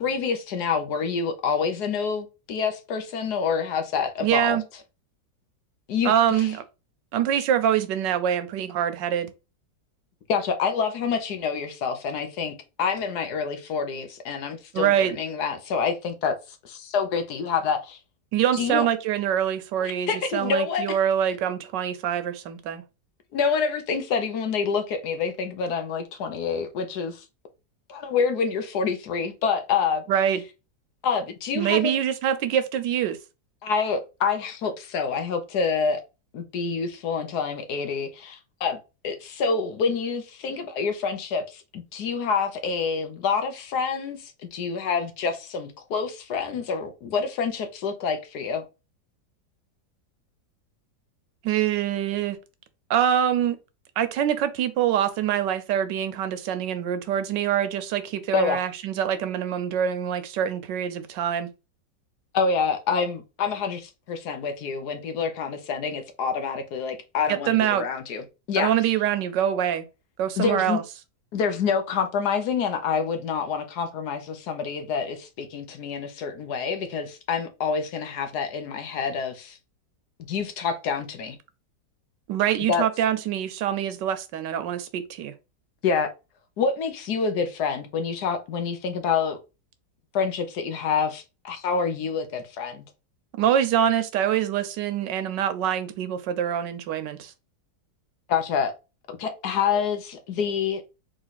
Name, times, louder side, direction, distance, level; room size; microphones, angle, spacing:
voice 1, 0.0-4.6 5.9-6.5 10.3-16.4 16.6-18.0 18.5-18.9 19.8-21.0 23.3-27.2 27.9-30.0 31.0-32.0 33.6-36.0 36.3-38.8 39.0-48.6 58.3-58.6 62.3-68.7 70.4-70.8 71.3-79.6 80.3-81.4 82.7-82.8 85.8-86.1 86.6-89.4 90.1-92.8 98.3-98.7 99.1-100.8, left 5 dB, 70° left, 1.3 m, -27 dB
voice 2, 4.2-4.6 6.0-6.6 7.1-9.3 14.7-15.2 18.3-22.8 30.1-30.4 31.5-33.2 51.4-52.4 52.9-53.6 54.0-61.5 67.3-67.8 68.6-69.9 70.2-70.8 82.3-85.3 93.4-97.3, right 10 dB, 80° right, 1.3 m, -24 dB
3.8 x 3.1 x 4.0 m
omnidirectional pair, 1.9 m